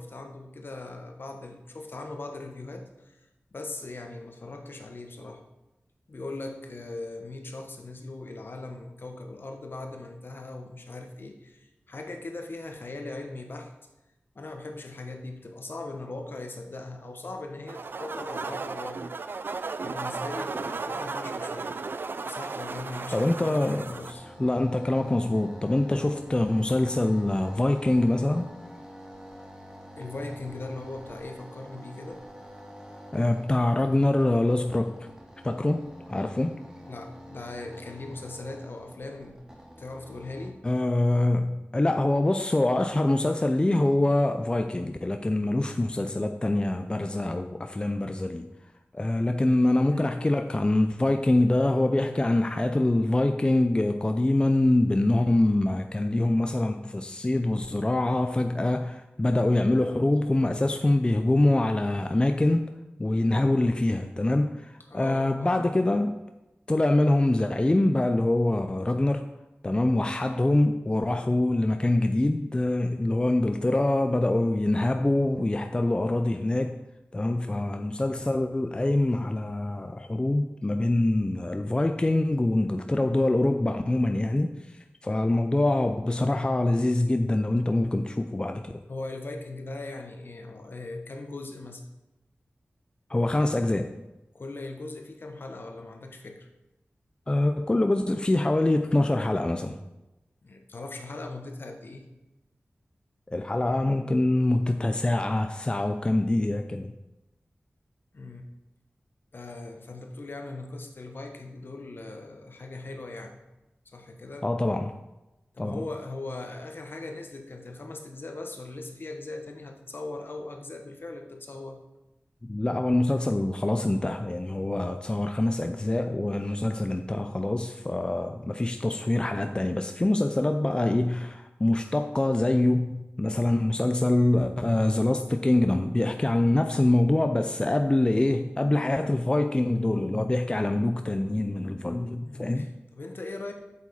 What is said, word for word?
شفت عنده كده بعض شفت عنه بعض الريفيوهات، بس يعني ما اتفرجتش عليه بصراحة. بيقول لك مية شخص نزلوا العالم كوكب الأرض بعد ما انتهى ومش عارف ايه، حاجة كده فيها خيال علمي بحت. أنا ما بحبش الحاجات دي، بتبقى صعب إن الواقع يصدقها أو صعب إن هي طب انت لا انت كلامك مظبوط. طب انت شفت مسلسل فايكنج مثلا؟ الفايكنج ده اللي هو بتاع ايه؟ فكرني بيه كده. آه، بتاع راجنر لوسبروك، فاكره؟ عارفه؟ لا ده كان ليه مسلسلات أو أفلام تعرف تقولها لي؟ آه لا هو بص، هو اشهر مسلسل ليه هو فايكنج، لكن ملوش مسلسلات تانية بارزة او افلام بارزة ليه. آه لكن انا ممكن احكي لك عن فايكنج ده. هو بيحكي عن حياة الفايكنج قديما، بانهم كان ليهم مثلا في الصيد والزراعة، فجأة بدأوا يعملوا حروب. هم اساسهم بيهجموا على اماكن وينهبوا اللي فيها، تمام. اه. آه بعد كده طلع منهم زعيم بقى اللي هو راجنر، تمام. وحدهم وراحوا لمكان جديد آه، اللي هو انجلترا، بدأوا ينهبوا ويحتلوا أراضي هناك، تمام. فالمسلسل قايم على حروب ما بين الفايكنج وانجلترا ودول أوروبا عموما يعني. فالموضوع بصراحة لذيذ جدا، لو انت ممكن تشوفه بعد كده. هو الفايكنج ده يعني إيه؟ آه، كام جزء مثلا؟ هو خمس أجزاء. كل جزء فيه كام حلقة ولا ما عندكش فكرة؟ آه، كل جزء فيه حوالي اتناشر حلقة مثلا. متعرفش الحلقة مدتها قد ايه؟ الحلقة ممكن مدتها ساعة، ساعة وكام دقيقة كده. مم. آه، فانت بتقول يعني ان قصة الفايكنج دول آه، حاجة حلوة يعني، صح كده؟ اه طبعا طب هو طبعا. هو آخر حاجة نزلت كانت الخمس أجزاء بس، ولا لسه في أجزاء تانية هتتصور أو أجزاء بالفعل بتتصور؟ لا هو المسلسل خلاص انتهى يعني، هو اتصور خمس أجزاء والمسلسل انتهى خلاص، فمفيش تصوير حلقات تانية. بس في مسلسلات بقى ايه مشتقة زيه، مثلا مسلسل ذا لاست كينجدم، بيحكي عن نفس الموضوع بس قبل ايه قبل حياة الفايكنج دول، اللي هو بيحكي على ملوك تانيين من الفايكنج، مم. فاهم؟ طب انت ايه رأيك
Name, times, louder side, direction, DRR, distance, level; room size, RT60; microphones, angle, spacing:
voice 1, 0.0-3.2 3.5-5.4 6.1-13.7 14.3-19.1 19.8-21.8 22.2-24.2 29.9-32.3 36.9-39.4 39.8-40.6 49.9-50.2 64.9-65.7 88.9-91.8 94.3-96.5 100.4-102.0 108.1-108.4 109.3-113.4 113.8-114.5 115.5-121.8 142.3-143.5, left 2 dB, 60° left, 5 dB, 1.1 m, -39 dB
sound 1, 17.7-24.1, right 4 dB, 60° right, 0.4 m, -35 dB
voice 2, 23.1-28.5 33.1-35.0 35.4-36.5 40.6-48.5 48.9-62.7 63.0-66.2 66.7-69.3 69.6-76.8 77.1-88.8 93.1-93.9 97.3-99.8 103.3-106.9 114.4-114.9 115.6-115.8 122.4-142.7, left 1 dB, 25° left, 6 dB, 0.4 m, -25 dB
sound 2, 23.9-40.5, equal, 15° right, 1.3 m, -47 dB
8.3 x 7.3 x 4.2 m, 0.98 s
wide cardioid pair, 85°, 4 cm